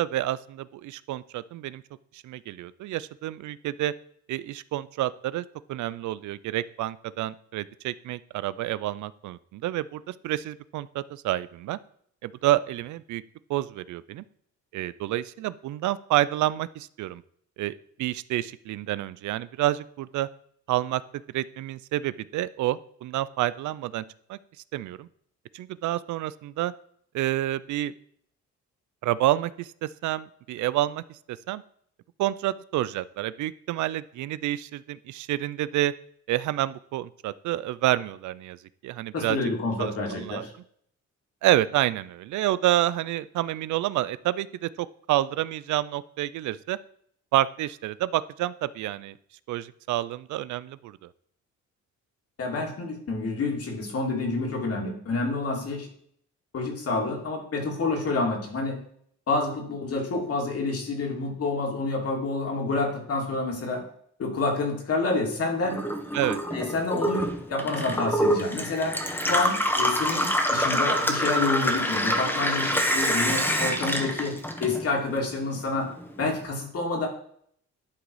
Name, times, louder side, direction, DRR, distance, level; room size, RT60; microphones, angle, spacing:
voice 1, 0.0-1.8 2.1-3.9 4.3-11.8 12.2-13.2 13.5-14.2 14.7-17.2 17.6-17.7 18.0-20.3 20.7-21.0 21.3-24.0 24.3-24.4 24.7-25.1 25.5-26.7 27.1-27.9 29.0-31.0 31.3-31.6 32.2-35.9 36.3-38.6 38.8-39.4 39.8-40.4 41.4-46.8 47.3-49.1 49.5-51.1 66.1-66.4, right 14 dB, 75° right, 17 dB, 0.5 m, -28 dB
voice 2, 39.1-40.5 52.4-55.9 56.5-58.8 59.3-63.8 64.2-65.8 66.5-69.0 69.3-75.9 76.2-77.1, left 3 dB, 50° left, 0 dB, 2.7 m, -28 dB
Gurgling / Water tap faucet / Sink (filling or washing), 65.6-75.2 75.5-76.3, equal, 5° left, 1.5 m, -26 dB
11.5 x 3.9 x 4.8 m, 0.65 s
cardioid pair, 90°, 30 cm